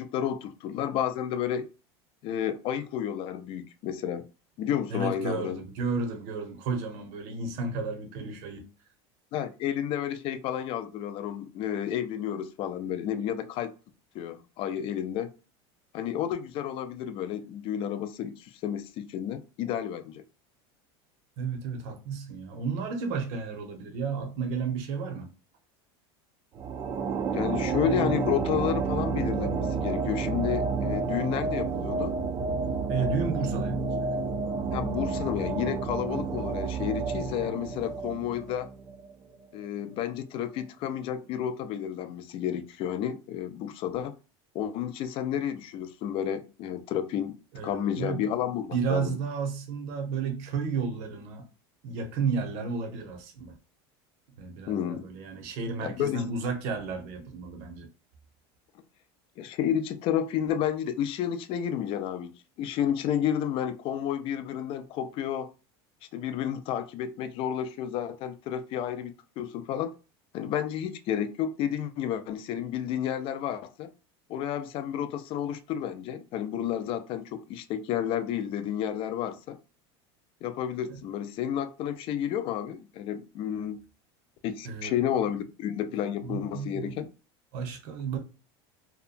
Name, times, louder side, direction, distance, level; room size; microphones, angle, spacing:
voice 1, 0.0-1.7 2.2-4.3 4.6-5.6 9.3-13.7 14.1-15.3 15.9-20.2 27.3-32.2 34.7-38.7 39.5-44.1 44.5-47.4 47.6-49.2 54.7-55.1 55.8-56.2 59.4-65.5 66.1-69.9 70.3-73.9 74.3-79.6 80.4-83.8 84.4-87.0, left 10 dB, 40° left, 0.4 m, -31 dB
voice 2, 4.9-8.6 21.4-25.3 32.9-34.1 47.5-48.2 48.7-51.4 51.8-53.6 54.4-57.9 84.6-85.0 86.2-87.0 87.5-88.2, right 5 dB, 60° right, 0.8 m, -32 dB
sound 1, 26.5-39.1, right 4 dB, 30° right, 0.4 m, -30 dB
2.7 x 2.2 x 2.4 m
supercardioid pair, 135°, 13 cm